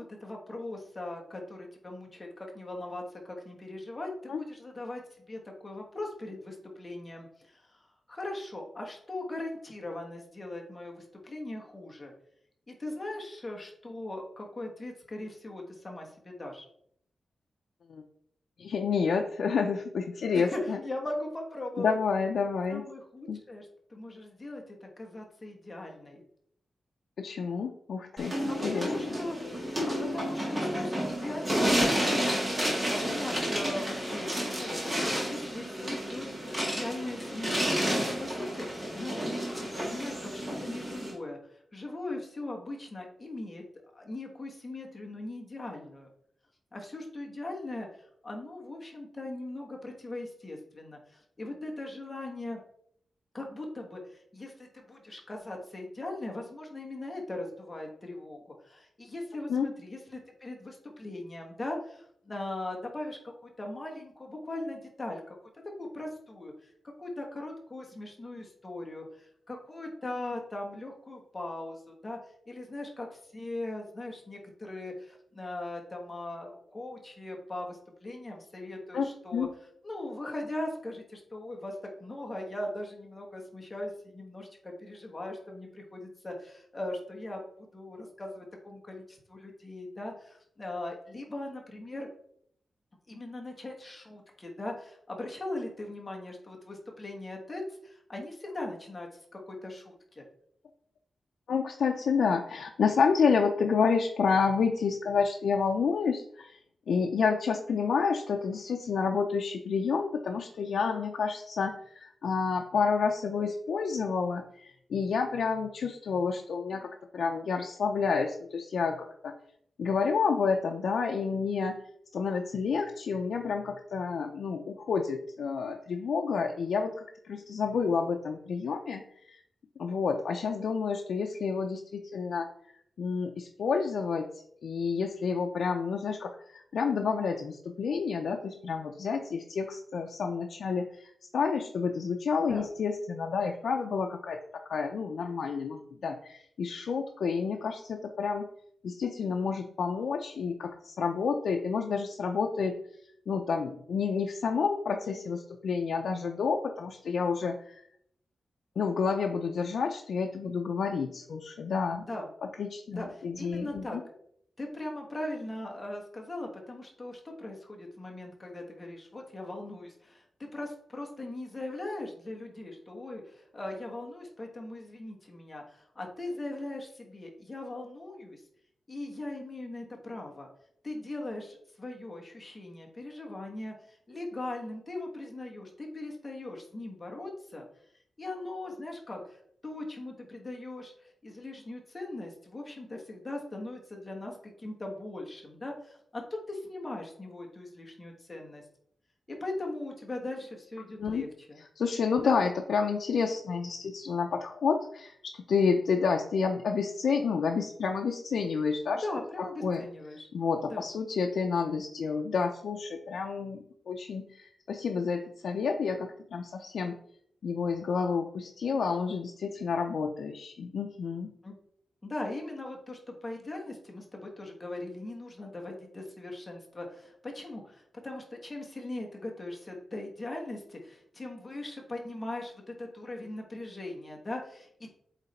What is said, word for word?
Вот это вопрос, а, который тебя мучает, как не волноваться, как не переживать, ты М. будешь задавать себе такой вопрос перед выступлением. Хорошо, а что гарантированно сделает мое выступление хуже? И ты знаешь, э, что, какой ответ, скорее всего, ты сама себе дашь? М. Нет, интересно. Я могу попробовать. Давай, давай. Самое М. худшее, что ты можешь сделать, это казаться идеальной. Почему? Ух ты, А потому интересно. что, а потому что, ты знаешь, идеальность понять, э, речь идет идеальность не идеальность красоты, необычности, понимаешь, как что-то неживое. Живое все обычно имеет а, некую симметрию, но не идеальную. А все, что идеальное, оно, в общем-то, немного противоестественно. И вот это желание, как будто бы, если ты будешь казаться идеальной, возможно, именно это раздувает тревогу. И если вот Мгм. смотри, если ты перед выступлением, да, а, добавишь какую-то маленькую, буквально деталь какую-то, такую простую, какую-то короткую смешную историю, какую-то там легкую паузу, да, или знаешь, как все, знаешь, некоторые а, там а, коучи по выступлениям советуют, что Мгм. ну, выходя, скажите, что: "Ой, вас так много, я даже немного смущаюсь и немножечко переживаю, что мне приходится, э, что я буду рассказывать такому количеству людей", да. А, либо, например, именно начать с шутки, да. Обращала ли ты внимание, что вот выступления TEDx, они всегда начинаются с какой-то шутки? Ну, кстати, да. На самом деле, вот ты говоришь про выйти и сказать, что я волнуюсь. И я вот щас понимаю, что это действительно работающий прием, потому что я, мне кажется, а, пару раз его использовала, и я прям чувствовала, что у меня как-то прям я расслабляюсь. Ну, то есть я как-то говорю об этом, да, и мне становится легче, и у меня прям как-то, ну, уходит, э, тревога, и я вот как-то просто забыла об этом приеме. Вот. А сейчас думаю, что если его действительно, м, использовать, и если его прям, ну, знаешь, как прям добавлять в выступление, да, то есть прям вот взять и в текст, э, в самом начале ставить, чтобы это звучало Да. естественно, да, и фраза была какая-то такая, ну, нормальная, может быть, да, и с шуткой. И мне кажется, это прям действительно может помочь и как-то сработает, и, может, даже сработает, ну, там, не не в самом процессе выступления, а даже до, потому что я уже ну, в голове буду держать, что я это буду говорить. Слушай, да, Да, да, отличная идея. именно Мгм. так. Ты прямо правильно, э, сказала, потому что что происходит в момент, когда ты говоришь: "Вот я волнуюсь"? Ты прос просто не заявляешь для людей, что: "Ой, э, я волнуюсь, поэтому извините меня", а ты заявляешь себе: "Я волнуюсь, и я имею на это право". Ты делаешь свое ощущение переживания легальным, ты его признаешь, ты перестаешь с ним бороться, и оно, знаешь как, то, чему ты придаешь излишнюю ценность, в общем-то, всегда становится для нас каким-то большим, да. А тут ты снимаешь с него эту излишнюю ценность, и поэтому у тебя дальше все идет Мгм. легче. Слушай, ну да, Да, это прям интересный действительно подход, что ты ты, да, ты об обесце ну, обес прям обесцениваешь, да, да, что-то прям такое. обесцениваешь. Вот, а по Да. сути это и надо сделать. Да, слушай, прям очень спасибо за этот совет. Я как-то прям совсем его из головы упустила, а он же действительно работающий. Мгм. М. Да, именно вот то, что по идеальности, мы с тобой тоже говорили, не нужно доводить до совершенства. Почему? Потому что чем сильнее ты готовишься до идеальности, тем выше поднимаешь вот этот уровень напряжения, да, и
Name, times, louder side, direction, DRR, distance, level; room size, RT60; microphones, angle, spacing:
voice 1, 0.0-12.1 12.7-16.7 20.3-22.0 22.7-26.2 28.6-32.7 33.0-43.6 43.9-46.1 46.7-52.6 53.3-65.3 65.8-66.7 67.0-72.2 72.5-79.5 79.8-87.4 87.7-92.1 93.1-100.2 142.5-142.6 162.1-162.3 163.0-164.0 164.6-178.4 178.9-180.5 180.8-187.7 188.2-196.2 196.5-198.6 199.3-201.6 202.2-202.4 209.0-210.3 210.6-210.9 221.4-221.6 222.0-234.9, left 2 dB, 20° left, 0 dB, 1.3 m, -40 dB
voice 2, 18.6-20.8 21.8-22.8 23.3-23.4 27.2-28.4 28.6-28.9 59.5-59.7 78.9-79.5 101.5-106.6 106.9-119.3 119.8-121.8 122.1-129.4 129.8-132.5 133.0-134.3 134.6-148.5 148.8-152.8 153.3-157.8 158.8-162.0 162.4-163.9 201.0-201.2 201.6-209.0 209.6-209.8 210.3-217.0 217.4-221.3, left 5 dB, 80° left, 2 dB, 0.5 m, -29 dB
sound 1, 28.2-41.1, equal, 20° right, 1.7 m, -31 dB
8.1 x 3.3 x 4.1 m, 0.67 s
wide cardioid pair, 175°, 0 cm